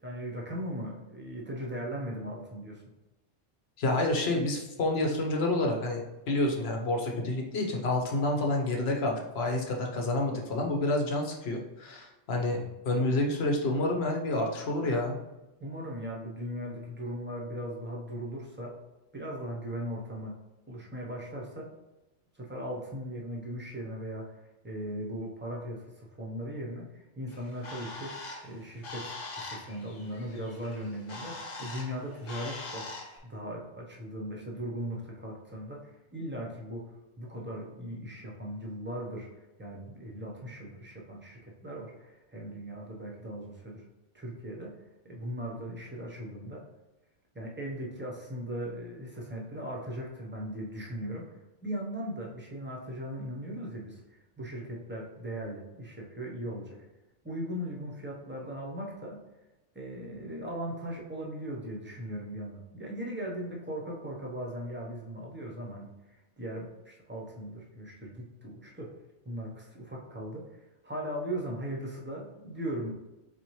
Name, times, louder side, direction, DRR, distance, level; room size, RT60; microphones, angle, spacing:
voice 1, 0.0-2.8 12.4-12.7 15.6-18.8 19.1-20.4 20.7-21.7 22.3-24.3 24.6-36.9 37.2-39.3 39.6-43.8 44.1-44.8 45.0-46.6 47.3-51.3 51.6-54.0 54.4-56.8 57.2-59.2 59.7-65.9 66.4-68.9 69.2-72.9, equal, 10° right, -2 dB, 0.6 m, -38 dB
voice 2, 3.8-12.6 12.8-15.2, left 2 dB, 60° left, 1 dB, 1.0 m, -29 dB
Bird, 27.3-33.2, left 3 dB, 85° left, 1.3 m, -43 dB
4.2 x 4.1 x 3.1 m, 1.0 s
omnidirectional pair, 1.3 m